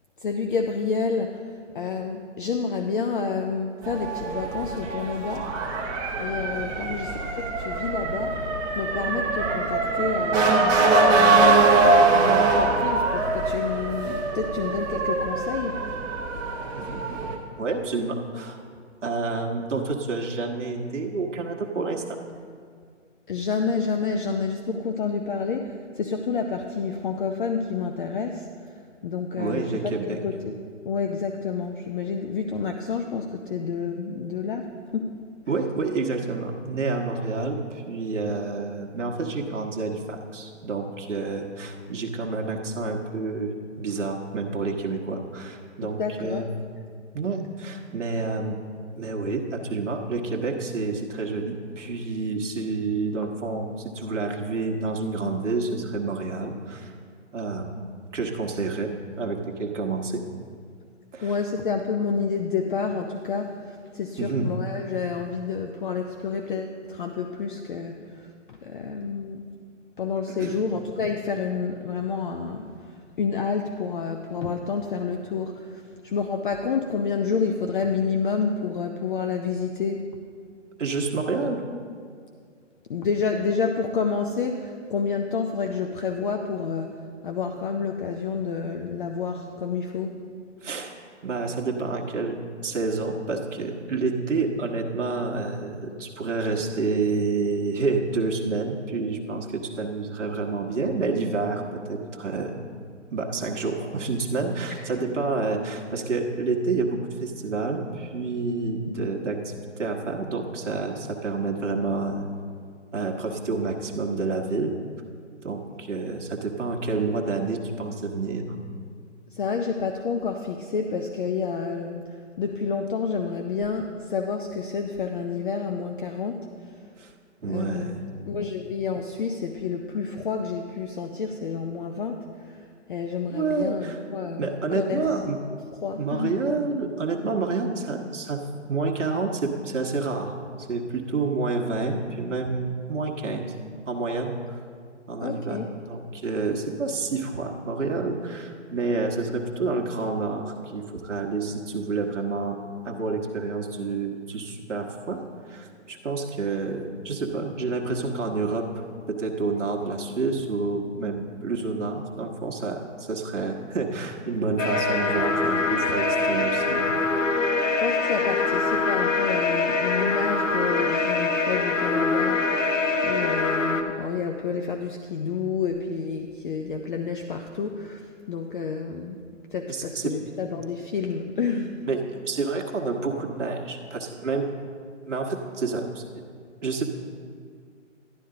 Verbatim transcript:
Salut Gabriel, Euh, j'aimerais bien euh, faire des petites vacances au Canada. Et euh, comme je sais que tu vis là-bas, me permettre de te contacter euh, pour que tu me- peut-être tu me donnes quelques conseils. Oui, absolument. Euh, donc, toi, tu as jamais été au Canada pour l'instant? Jamais, jamais, j'en ai juste beaucoup entendu parler. C'est surtout la partie francophone qui m'intéresse. Donc, euh, Oui, je sais le pas de quel Québec. côté. Ouais, exactement. J'imagine, vu ton accent, je pense que tu es de, de là. Oui, oui, exactement. Né à Montréal, puis, euh, mais en fait, j'ai grandi à Halifax. Donc, euh, j'ai comme un accent un peu bizarre, même pour les Québécois. Donc, euh, D'accord. ouais. Mais, euh, mais oui, absolument. Le Québec, c'est c'est très joli. Puis, c'est, dans le fond, si tu voulais arriver dans une grande ville, ce serait Montréal, euh, que je conseillerais, avec lequel commencer. Ouais, c'était un peu mon idée de départ, en tout cas. C'est sûr que Mhm. Montréal, j'avais envie de pouvoir l'explorer peut-être un peu plus que euh, pendant le séjour. En tout cas, y faire une- vraiment un- une halte pour, euh, pour avoir le temps de faire le tour. Je me rends pas compte combien de jours il faudrait minimum pour euh, pouvoir la visiter. Juste Montréal? Déjà, déjà pour commencer, combien de temps faudrait que je prévoie pour euh, avoir quand même l'occasion de la voir comme il faut? Ben, ça dépend à quelle saison, parce que l'été, honnêtement, euh, tu pourrais rester deux semaines, puis je pense que tu t'amuserais vraiment bien. Mais l'hiver, peut-être euh, ben, cinq jours, une semaine. Ça dépend, euh, parce que l'été, il y a beaucoup de festivals, puis de- d'activités à faire, donc ça, ça permet de vraiment euh, profiter au maximum de la ville. Donc, euh, ça dépend à quel mois d'année tu penses venir. C'est vrai que j'ai pas trop encore fixé parce que y a, euh, depuis longtemps, j'aimerais bien savoir ce que c'est de faire un hiver à moins quarante. Euh, Ouais. Moi, j'ai vécu en Suisse et puis le plus froid que j'ai pu sentir, c'est en moins vingt. Et j'aimerais bien Ouais. euh, Mais connaître honnêtement, M- ce froid. Montréal, honnêtement, Montréal, ça, ça, moins quarante, c'est c'est assez rare. C'est plutôt moins vingt, puis même moins quinze en moyenne en Ok. arrivant. Donc, euh, c'est pas si froid, Montréal. Mais euh, ce serait plutôt dans le Grand Nord qu'il faudrait aller si tu voulais vraiment avoir l'expérience du, du super froid. Je pense que, je sais pas, j'ai l'impression qu'en Europe, peut-être au nord de la Suisse ou même plus au nord, dans le fond, ça, ça serait une bonne façon de voir euh, les froids extrêmes aussi. Je pense que ça participe un peu à l'image que je me fais du Canada. Où, euh, bon, il y a un peu aller faire du ski doux et puis qu'il y a plein de neige partout. Donc euh, peut-être parce que j'ai vu ça C'est dans des films. Mais c'est vrai qu'on a beaucoup de neige. Parce que même, mais en fait, c'est ça. c'est- Je sais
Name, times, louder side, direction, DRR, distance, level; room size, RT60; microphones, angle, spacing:
voice 1, 0.2-5.5 6.2-8.4 8.7-15.9 23.3-28.7 29.0-30.5 30.8-35.2 46.0-46.5 61.2-69.4 70.0-80.1 82.9-90.2 119.3-126.7 127.5-128.0 128.2-135.0 135.8-136.4 145.2-145.7 167.8-181.8, left 5 dB, 45° left, 4 dB, 0.6 m, -29 dB
Motor vehicle (road) / Siren, 3.8-17.3, right 3 dB, 10° right, 0.7 m, -23 dB
voice 2, 16.7-18.6 19.0-22.2 29.4-30.2 35.5-46.5 47.1-48.6 49.0-56.9 57.3-57.8 58.1-60.2 61.1-61.3 64.2-64.5 70.3-70.6 80.8-81.6 90.6-90.9 91.2-92.4 92.6-102.5 103.1-112.3 112.9-114.7 115.4-118.5 127.0-127.1 127.4-127.9 133.3-134.0 134.4-135.4 136.0-138.4 138.7-143.5 143.9-144.6 145.1-145.6 145.9-152.6 152.8-155.2 155.5-166.8 179.7-180.1 181.8-184.5 185.1-186.0 186.6-186.8, right 3 dB, 70° right, 1 dB, 1.3 m, -29 dB
sound 1, 164.6-173.8, left 3 dB, 85° left, 1.2 m, -24 dB
11.5 x 11.0 x 3.8 m, 2.1 s
figure-of-eight pair, 140°, 37 cm